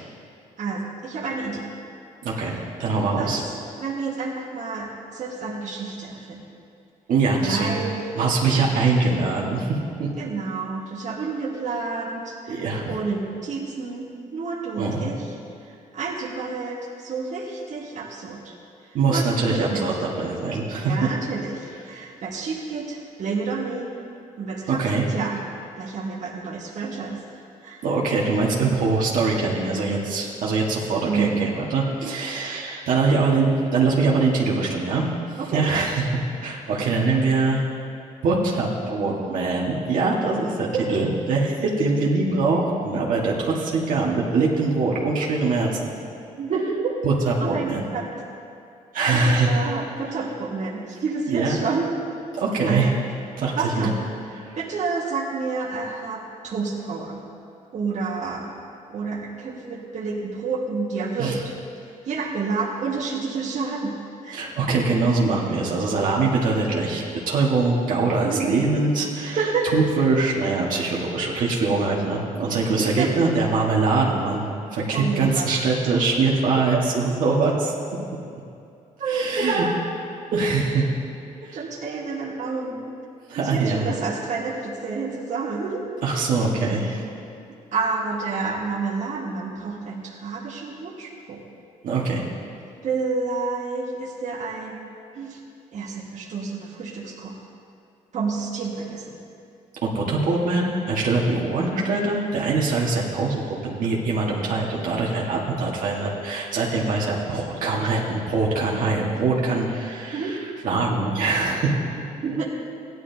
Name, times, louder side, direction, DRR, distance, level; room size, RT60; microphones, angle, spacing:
voice 1, 0.6-1.7 2.3-2.7 3.1-3.5 3.8-6.4 7.4-8.0 10.2-18.5 18.8-19.9 20.7-24.0 24.4-25.4 25.8-27.8 31.0-31.4 35.4-35.9 40.4-40.5 40.7-40.8 46.4-47.0 47.4-48.1 49.0-51.9 52.6-52.9 53.6-57.2 57.7-61.5 61.8-64.0 64.2-64.5 68.2-68.6 69.4-69.7 73.0-73.1 74.9-75.5 76.7-76.8 79.0-79.8 80.3-80.5 81.5-83.0 83.3-85.8 87.7-91.4 92.8-95.4 95.7-97.4 98.1-99.2 110.1-110.4 112.2-112.4, right 4 dB, 60° right, -3 dB, 1.6 m, -29 dB
voice 2, 2.2-3.4 7.1-7.8 8.1-10.1 12.5-12.9 14.8-15.1 18.9-21.1 24.7-25.0 27.8-35.0 35.3-36.0 36.4-37.6 38.2-46.0 47.0-47.8 48.9-49.6 51.3-51.6 52.3-52.9 53.4-53.9 54.5-54.6 61.2-61.3 64.3-69.4 69.7-77.7 79.1-79.6 80.3-80.6 81.4-81.6 83.3-83.9 86.0-87.0 91.8-92.2 99.8-110.4 110.6-111.7, right 3 dB, 80° right, -4 dB, 1.6 m, -23 dB
16.0 x 11.0 x 2.8 m, 2.5 s
cardioid pair, 90°, 14 cm